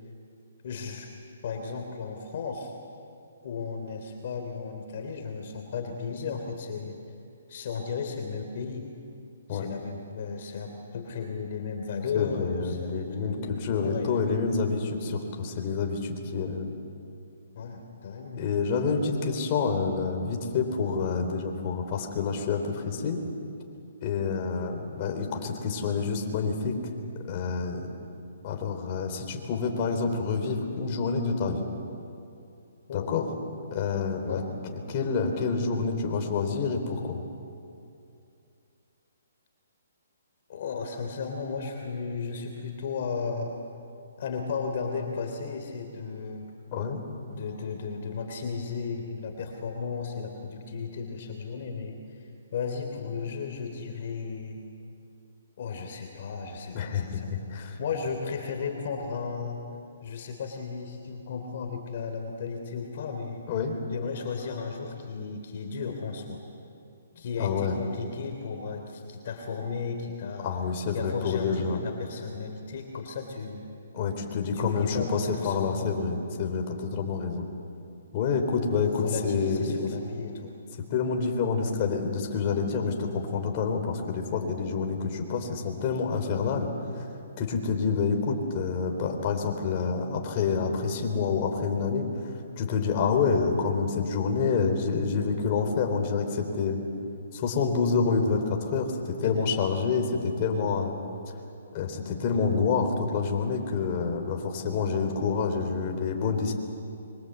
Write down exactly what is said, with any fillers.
Je par exemple, en France ou en Espagne ou en Italie, je me sens pas dépaysé, en fait, c'est c'est on dirait c'est le même pays. C'est Ouais. la même, heu, c'est à peu près les les mêmes C'est valeurs, heu, les, c'est à les- peu les mêmes près cultures et tout, pareil. et les mêmes habitudes surtout. C'est les habitudes qui. euh, Ouais, carrément. Et j'avais une petite question euh, vite fait pour euh, déjà pour parce que là je suis un peu pressé. Et euh, bah, écoute, cette question elle est juste magnifique. Euh, alors, euh, si tu pouvais par exemple revivre une journée de ta vie, d'accord? Euh, bah, Ouais. que- quelle, quelle journée tu vas choisir et pourquoi? Oh, sincèrement, moi, je suis je suis plutôt à à ne pas regarder le passé, essayer de Ouais, de de de de maximiser la performance et la productivité de chaque journée. Mais vas-y, pour le jeu, je dirais, oh, je sais pas, je sais pas, sincèrement. Moi, je préférais prendre un, je sais pas si, si tu me comprends avec la, la mentalité ou pas, mais oui. j'aimerais choisir un jour qui est, qui est dur en soi, qui a Ah été ouais. compliqué pour, euh, qui, qui t'a formé, qui t'a, Ah oui, c'est qui a vrai forgé pour un petit peu déjà. ta personnalité. Comme ça, tu, Ouais, tu te dis tu quand même, oublies je suis pas mal passé par là, c'est vrai, forcément. c'est vrai, t'as totalement raison. Ouais, écoute, bah Faut écoute, relativiser c'est sur la vie et tout. c'est tellement différent de ce qu'allait- de ce que j'allais dire, mais je te comprends totalement parce que des fois, il y a des journées que tu passes, elles sont tellement infernales que tu te dis, bah écoute, euh, par, par exemple, euh, après, après six mois ou après une année, tu te dis, ah ouais, euh, quand même, cette journée, euh, j'ai j'ai vécu l'enfer, on dirait que c'était soixante-douze heures au lieu de vingt-quatre heures, c'était tellement chargé, c'était tellement, euh, c'était tellement noir toute la journée que euh, bah forcément, j'ai eu le courage et j'ai eu les bonnes décisions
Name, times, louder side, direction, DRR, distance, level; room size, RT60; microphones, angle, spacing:
voice 1, 0.6-1.1 1.4-2.7 3.4-7.0 7.5-8.8 9.5-14.1 17.5-18.5 32.9-33.1 34.2-34.4 40.5-43.6 44.2-46.5 47.3-54.6 55.6-59.6 60.0-63.4 63.9-66.4 67.1-70.5 70.9-73.7 74.5-76.0 78.8-80.5 99.2-99.3 102.0-102.4, left 5 dB, 50° left, 4 dB, 3.2 m, -35 dB
voice 2, 12.1-16.7 18.4-23.2 24.0-26.8 27.2-28.0 28.4-31.7 32.9-33.3 33.7-34.4 34.9-37.2 46.7-47.0 56.7-57.2 57.5-57.8 63.5-63.7 67.4-67.7 70.4-71.8 73.9-77.4 78.1-79.9 80.9-86.7 87.4-92.1 92.6-96.8 97.3-101.0 101.7-106.5, left 5 dB, 35° left, 3 dB, 3.9 m, -28 dB
25.0 x 24.0 x 8.3 m, 2.5 s
hypercardioid pair, 160°, 0 cm